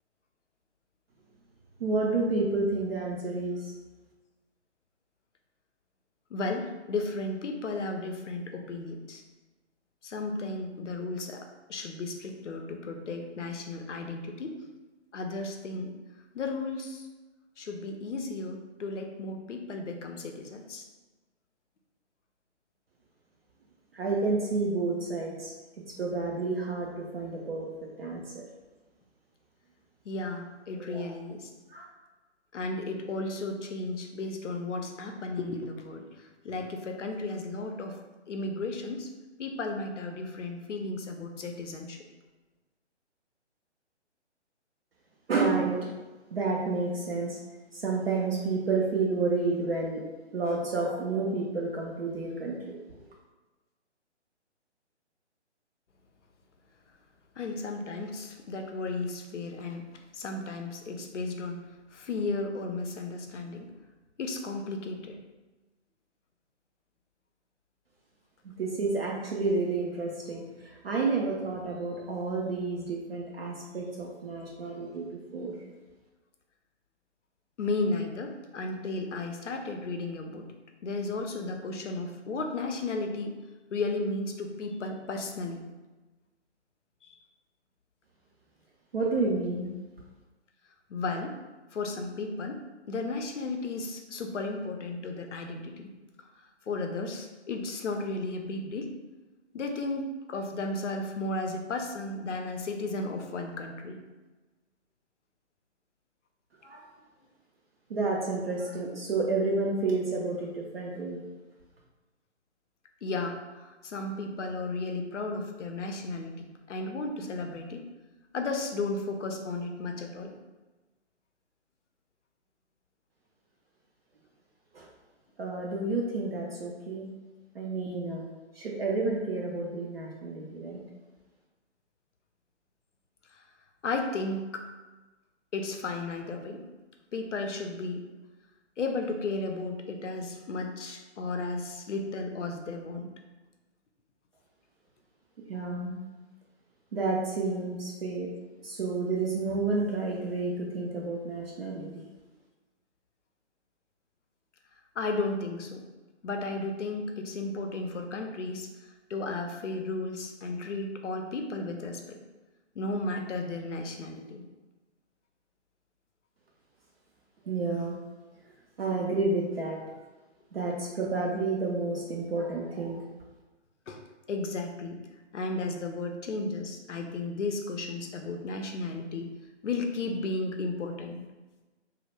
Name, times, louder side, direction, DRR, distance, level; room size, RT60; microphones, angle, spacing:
voice 1, 1.8-3.7 23.9-25.5 26.0-28.4 30.9-31.1 31.7-31.8 45.3-45.9 46.3-47.4 47.7-50.0 50.3-52.6 68.4-75.5 88.9-89.7 106.6-106.8 107.9-111.2 124.7-124.9 125.4-127.1 127.5-128.3 128.5-130.8 145.5-146.0 146.9-148.3 148.6-151.9 167.5-168.0 168.8-169.8 170.5-173.1, right 3 dB, 55° right, -2 dB, 0.5 m, -30 dB
voice 2, 6.3-9.2 10.0-14.6 15.1-15.9 16.3-17.1 17.6-20.9 30.0-31.5 32.5-38.0 38.3-39.1 39.4-42.0 57.4-63.7 64.2-65.2 77.6-80.4 80.8-83.3 83.7-85.6 87.0-87.2 90.9-91.4 91.7-92.6 92.9-95.9 96.2-96.3 96.7-98.9 99.5-104.0 113.0-117.8 118.3-120.3 133.3-133.5 133.8-134.7 135.5-136.6 137.1-138.0 138.8-143.1 155.0-155.8 156.2-162.2 162.8-164.5 170.7-170.8 173.9-174.0 174.3-175.0 175.3-179.3 179.6-181.3, left 3 dB, 80° left, 3 dB, 0.5 m, -34 dB
2.1 x 2.0 x 2.9 m, 1.2 s
figure-of-eight pair, 140°, 35 cm